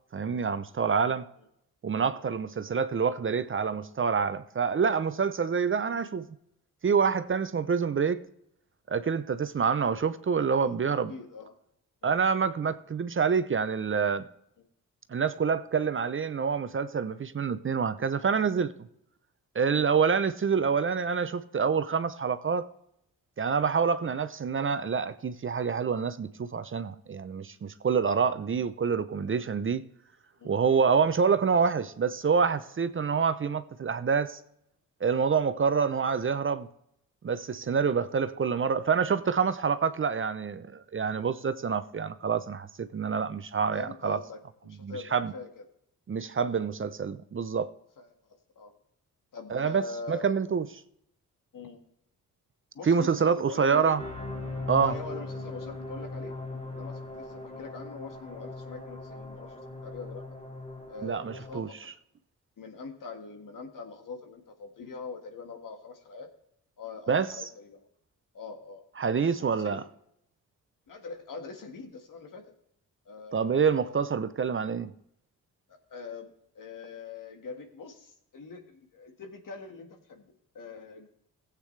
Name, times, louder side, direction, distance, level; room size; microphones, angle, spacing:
voice 1, 0.1-1.3 1.8-6.3 6.8-8.2 8.9-11.1 12.0-14.3 15.1-18.7 19.5-22.7 23.4-29.8 30.4-34.4 35.0-36.7 37.2-44.2 44.8-45.3 46.1-47.7 49.5-50.7 52.8-54.0 54.7-54.9 61.0-61.7 67.1-67.3 69.0-69.8 73.3-74.9, right 6 dB, 35° right, 0.7 m, -27 dB
voice 2, 10.4-11.5 12.0-12.2 19.7-19.9 30.4-30.6 35.5-35.7 37.6-37.8 43.7-45.7 46.4-46.7 48.0-48.7 49.3-50.3 51.5-51.8 52.7-54.0 54.8-56.4 56.7-60.3 60.9-61.9 62.6-66.3 66.8-67.9 68.3-68.8 69.1-69.8 70.9-72.5 73.1-74.0 75.7-81.1, left 4 dB, 60° left, 1.8 m, -43 dB
sound 1, 54.0-61.6, left 2 dB, 15° left, 2.3 m, -39 dB
16.0 x 8.4 x 3.3 m
supercardioid pair, 60°, 36 cm